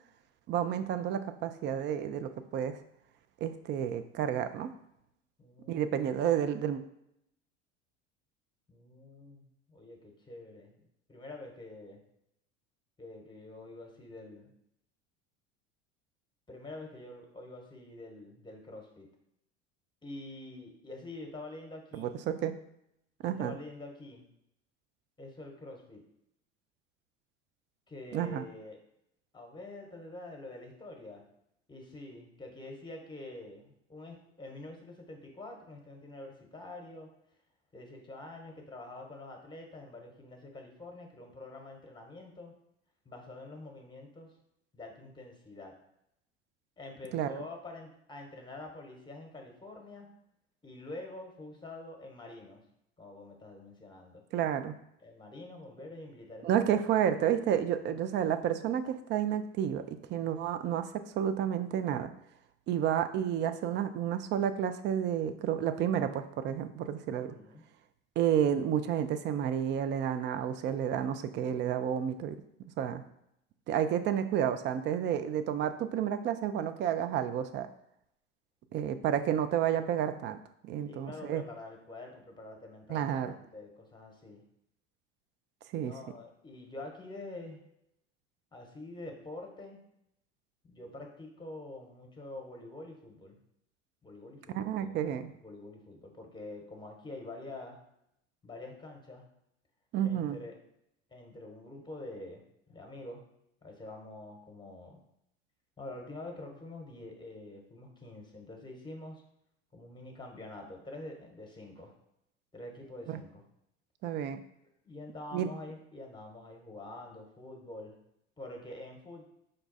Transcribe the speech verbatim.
va aumentando la capacidad de, de lo que puedes este, cargar, ¿no? Y dependiendo de- del, del- Mm, oye, qué chévere. Primera vez que, que, que yo oigo así del... Primera vez que yo oigo así del, del CrossFit. Y, y así yo estaba leyendo Por aquí, eso es que, estaba ajá, leyendo aquí, eso del CrossFit, ajá, que, a ver, ta, ta, ta, lo de la historia. Y sí, que aquí decía que un, est- en mil novecientos setenta y cuatro un estudiante universitario de dieciocho años que trabajaba con los atletas en varios gimnasios de California creó un programa de entrenamiento basado en los movimientos de alta intensidad. Empezó claro, a, paren- a entrenar a policías en California y luego fue usado en marinos, como vos me estás mencionando. claro. En marinos, bomberos y militares No, es que es civiles. fuerte, ¿viste? Yo, yo, o sea, la persona que está inactiva y que no, ha- no hace absolutamente nada y va y hace una, una sola clase de, cro- la primera, pues, por ejemplo, por decir algo, Ujú. eh, mucha gente se marea, le da náuseas, le da no sé qué, le da vómito, y- o sea, te- hay que tener cuidado, o sea, antes de, de tomar tu primera clase es bueno que hagas algo, o sea, eh, para que no te vaya a pegar tanto. Y claro, Entonces, preparar el cuerpo, prepararte claro, mentalmente, cosas así. sí, No, sí, y yo aquí de, así de deporte, yo practico mucho voleibol y fútbol. Voleibol y fútbol, ah, qué voleibol, bien. voleibol y fútbol, porque como aquí hay varias, varias canchas Ujú. entre, entre un grupo de, de amigos, a veces vamos como, bueno, la última vez creo que fuimos diez, eh, fuimos quince, entonces hicimos como un mini campeonato, tres de, de cinco, tres equipos de Bueno, cinco. está bien. Y andábamos Mi- ahí, y andábamos ahí jugando fútbol, porque en fútbol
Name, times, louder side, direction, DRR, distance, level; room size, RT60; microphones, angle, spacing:
voice 1, 0.5-2.8 3.4-4.7 5.7-6.8 21.9-22.5 23.2-23.6 28.1-28.4 47.1-47.3 54.3-54.7 56.4-62.1 62.7-67.3 68.2-72.3 72.8-73.0 73.7-77.7 78.7-80.4 80.6-81.4 82.9-83.3 85.7-85.9 94.5-95.3 99.9-100.4 113.1-113.2 114.0-114.4 115.3-115.5, right 9 dB, 30° right, 10 dB, 0.4 m, -30 dB
voice 2, 5.4-6.2 8.7-10.7 11.1-12.0 13.0-14.5 16.5-19.1 20.0-22.1 23.2-24.2 25.2-26.0 27.9-28.8 29.3-31.2 31.7-37.1 37.7-42.5 43.0-44.3 44.7-45.7 46.8-50.1 50.6-52.6 53.0-54.2 55.0-57.1 67.2-67.6 80.9-84.4 85.8-87.6 88.5-89.8 90.6-93.4 94.0-97.8 98.4-99.3 100.0-100.5 101.1-103.2 103.6-105.0 105.8-109.2 109.7-111.9 112.5-113.4 114.8-118.0 118.4-119.2, left 2 dB, 10° left, 2 dB, 1.1 m, -46 dB
5.2 x 2.2 x 4.0 m, 0.78 s
hypercardioid pair, 75°, 36 cm